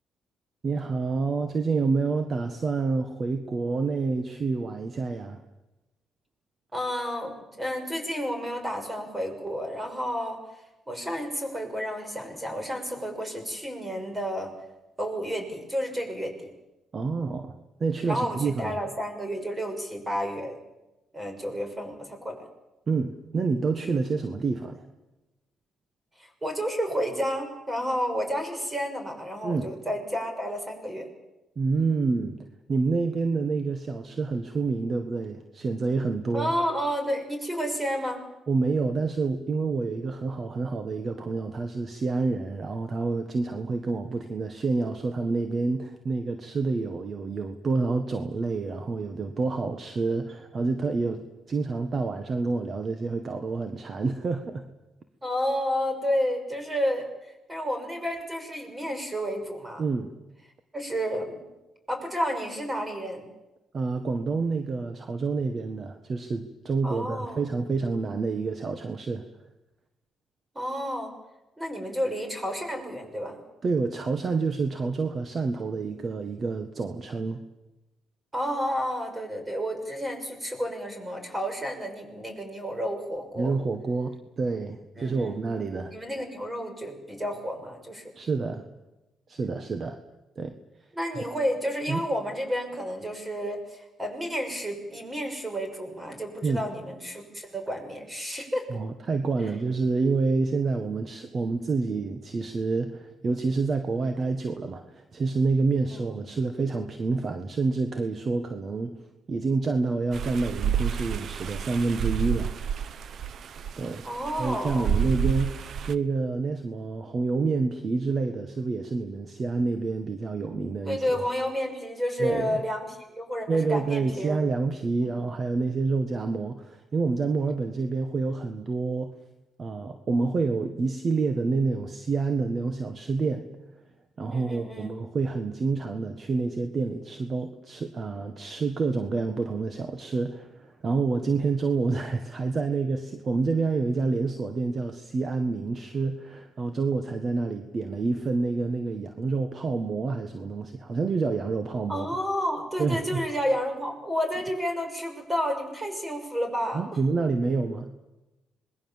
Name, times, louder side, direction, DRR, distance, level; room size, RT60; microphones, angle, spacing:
voice 1, 0.6-5.4 16.9-18.8 22.9-24.8 29.4-29.7 31.6-32.4 32.7-36.5 38.5-54.7 59.8-60.1 63.7-69.2 73.6-77.4 83.4-85.9 88.1-88.6 89.3-90.0 90.3-90.5 91.2-91.3 91.9-92.0 96.4-96.6 98.7-109.0 109.3-112.5 113.8-114.0 114.4-115.6 115.9-121.0 122.2-122.6 123.5-129.1 129.6-133.5 134.2-152.1 152.8-153.2 156.7-157.9, right 4 dB, 40° right, 7 dB, 1.6 m, -28 dB
voice 2, 6.7-10.4 10.9-14.5 15.0-16.5 18.1-20.6 21.1-22.5 26.2-31.1 36.3-38.2 55.2-57.1 57.5-59.8 60.7-61.4 61.9-63.2 66.8-67.4 70.5-71.2 71.6-73.4 78.3-83.6 85.0-85.4 85.9-88.1 89.5-89.6 90.9-98.8 105.9-106.2 114.0-114.9 120.9-124.4 125.0-125.3 134.3-135.0 151.9-157.0, equal, 15° right, 5 dB, 6.4 m, -31 dB
sound 1, 110.1-115.9, right 8 dB, 60° right, 0.8 m, -30 dB
26.5 x 21.0 x 7.4 m, 1.0 s
cardioid pair, 90°, 0 cm